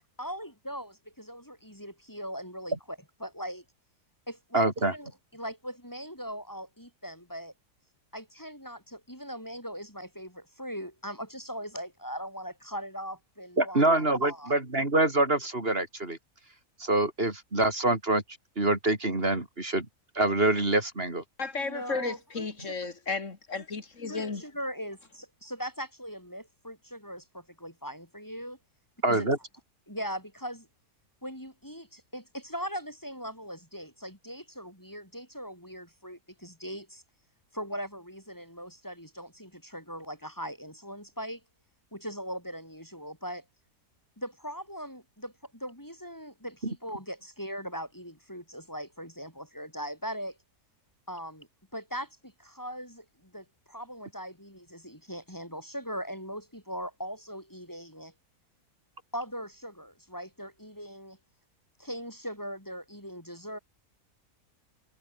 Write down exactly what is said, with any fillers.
I'll eat those because those were easy to peel and really quick. But like, if okay. even, like with mango, I'll eat them, but I tend not to. Even though mango is my favorite fruit, I'm just always like, I don't want to cut it up and blah, no, blah, no, blah. but but mango has a lot of sugar actually. So if that's what you're taking, then we should have really less mango. My favorite no, fruit is peaches, and and peach season. Fruit sugar is so that's actually a myth. Fruit sugar is perfectly fine for you. Oh, is it? Yeah, because when you eat, it's it's not on the same level as dates. Like dates are weird. Dates are a weird fruit because dates, for whatever reason, in most studies, don't seem to trigger like a high insulin spike, which is a little bit unusual. But the problem, the the reason that people get scared about eating fruits is like, for example, if you're a diabetic, um, but that's because the problem with diabetes is that you can't handle sugar, and most people are also eating other sugars, right? They're eating cane sugar, they're eating dessert.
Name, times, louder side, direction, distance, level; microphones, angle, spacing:
voice 1, 0.2-3.6 4.3-7.5 8.1-14.5 21.5-22.9 24.1-28.6 29.1-29.3 29.9-30.7 31.2-37.0 37.5-41.4 41.9-43.5 44.2-50.4 51.1-58.1 59.1-61.2 61.8-63.6, equal, 10° left, 6.8 m, -40 dB
voice 2, 4.5-4.9 13.6-16.2 16.8-18.2 18.6-19.9 20.1-21.2 29.0-29.4, right 2 dB, 35° right, 4.3 m, -25 dB
voice 3, 21.4-24.4, left 4 dB, 50° left, 3.0 m, -34 dB
omnidirectional pair, 1.7 m